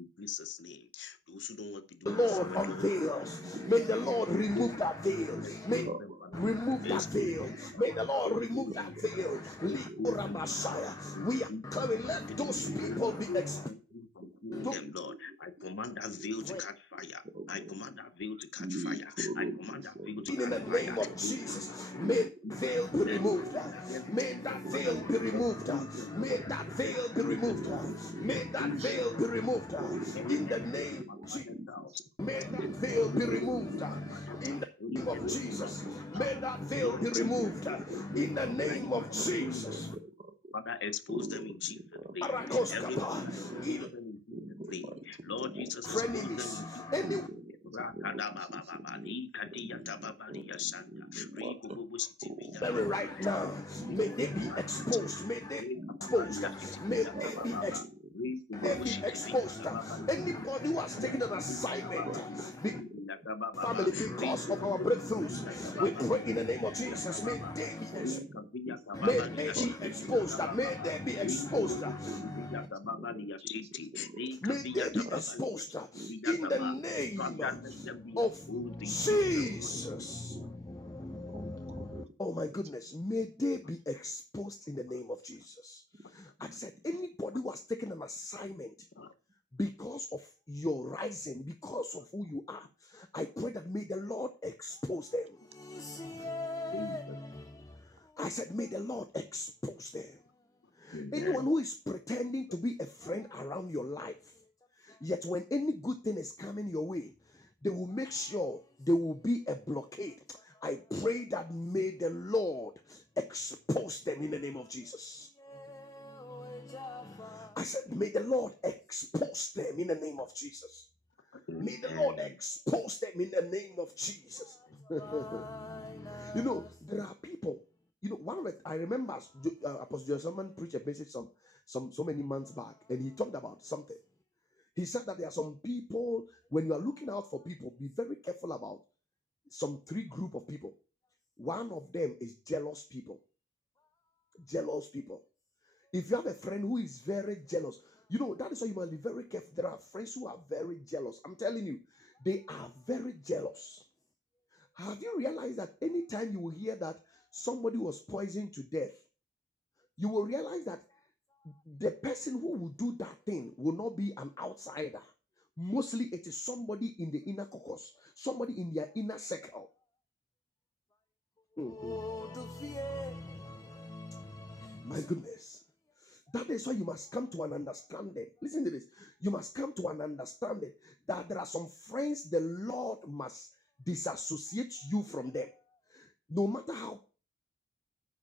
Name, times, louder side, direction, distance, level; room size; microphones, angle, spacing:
voice 1, 0.0-3.0 4.3-4.8 5.2-6.5 6.8-7.9 8.2-9.4 9.6-10.9 11.1-13.4 13.7-22.3 23.0-26.3 26.8-27.8 28.3-29.4 30.1-31.9 33.0-35.7 36.1-36.3 36.8-37.3 37.7-39.9 40.5-41.8 42.1-44.4 44.7-46.8 47.2-47.3 47.6-53.5 53.9-55.3 55.6-57.8 58.1-60.7 61.0-62.5 62.8-64.9 65.1-66.3 66.6-67.7 68.0-70.9 71.2-71.9 72.2-75.6 76.1-76.7 77.2-80.2 84.9-85.0 86.5-86.6 88.4-88.5 89.0-89.1 96.7-97.2 100.9-101.5 121.3-122.3 124.7-124.9 125.3-126.0, left 4 dB, 65° left, 0.7 m, -41 dB
voice 2, 2.1-5.9 6.3-13.7 14.5-14.7 16.4-16.6 20.3-31.4 32.2-34.6 35.0-40.0 42.2-43.9 45.8-47.3 52.6-55.6 56.0-57.8 58.5-62.8 63.6-68.2 68.9-72.7 74.4-77.5 78.2-85.8 86.1-88.7 89.5-100.2 100.8-104.3 104.8-120.8 121.6-127.6 128.0-134.0 134.8-138.8 139.5-140.7 141.4-143.2 144.5-145.2 145.9-153.8 154.8-159.0 160.0-160.8 161.4-165.1 165.6-169.7 171.6-175.6 176.0-183.5 183.9-185.5 185.9-187.0, left 2 dB, 15° left, 0.4 m, -35 dB
voice 3, 3.2-4.4 5.8-6.5 6.8-7.8 8.1-8.2 8.7-8.8 9.2-10.3 12.5-13.5 14.2-16.3 17.2-17.9 18.6-21.6 22.0-22.6 23.1-23.6 24.6-25.5 25.9-26.0 26.7-26.8 27.5-29.0 29.8-32.0 32.5-34.4 34.9-36.3 37.2-37.6 37.9-40.5 41.1-42.2 42.9-43.9 44.3-44.9 45.4-45.7 47.0-47.5 47.9-49.2 49.5-52.9 53.8-55.2 55.7-56.0 56.9-58.0 58.6-58.8 60.0-60.1 60.9-61.0 62.1-62.9 63.8-64.6 64.9-66.5 66.7-67.5 67.9-68.4 68.7-68.8 69.6-70.4 71.2-73.2 73.7-74.2 74.7-74.8 75.1-75.2 76.0-76.1 76.5-76.7 77.2-77.3 77.8-77.9 79.7-80.5 81.1-82.1 86.4-87.0 96.2-96.3, right 1 dB, 30° right, 0.9 m, -43 dB
9.3 x 5.0 x 5.6 m
head